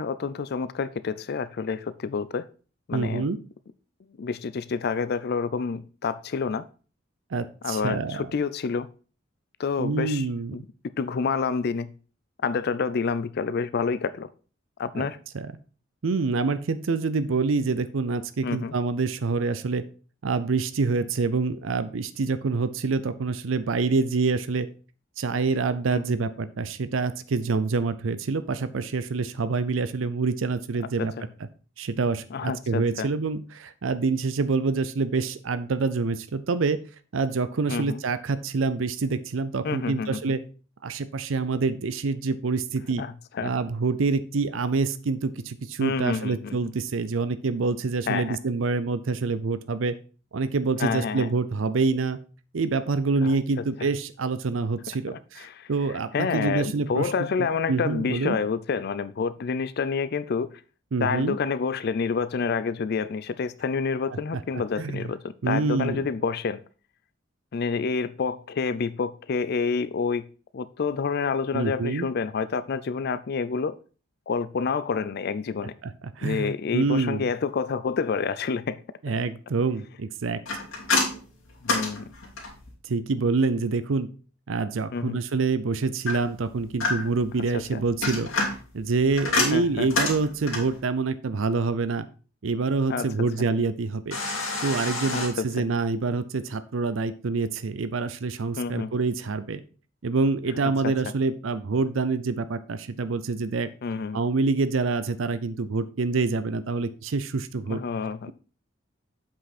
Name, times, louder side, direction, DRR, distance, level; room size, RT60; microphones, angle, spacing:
voice 1, 0.0-2.5 2.9-3.3 4.2-6.7 7.6-8.9 9.6-10.3 10.5-10.6 11.0-11.9 12.4-14.3 14.8-15.2 18.4-18.7 25.9-26.1 31.0-31.2 32.3-33.1 37.7-38.0 39.6-40.4 43.0-43.6 45.8-46.6 48.1-48.4 50.8-51.3 53.2-53.6 55.1-55.7 56.1-60.5 61.0-66.6 67.5-70.2 70.5-73.7 74.3-75.7 76.2-78.8 81.6-82.0 84.9-85.2 87.5-87.8 89.5-89.9 92.9-93.1 95.1-95.6 98.6-99.0 100.6-100.9 103.8-104.2 107.7-108.3, left 5 dB, 50° left, 15 dB, 0.4 m, -28 dB
voice 2, 2.9-3.4 7.3-8.2 9.8-10.6 14.9-15.1 15.3-15.5 16.0-19.8 20.2-24.7 25.2-31.1 31.8-36.8 37.1-40.4 40.8-43.0 43.4-50.0 50.3-52.2 52.5-57.3 57.7-58.4 60.9-61.4 64.3-64.4 64.8-65.1 65.4-66.0 71.5-72.1 75.8-75.9 76.2-77.2 79.0-80.4 82.8-84.1 84.5-88.3 88.7-92.1 92.4-94.2 94.6-99.6 100.0-103.7 104.1-107.8, right 4 dB, 75° right, 13 dB, 0.5 m, -26 dB
sound 1, 80.5-82.7 86.1-87.3 87.8-90.8 94.1-95.3, left 3 dB, 80° left, 2.8 m, -28 dB
7.8 x 5.6 x 4.1 m, 0.37 s
head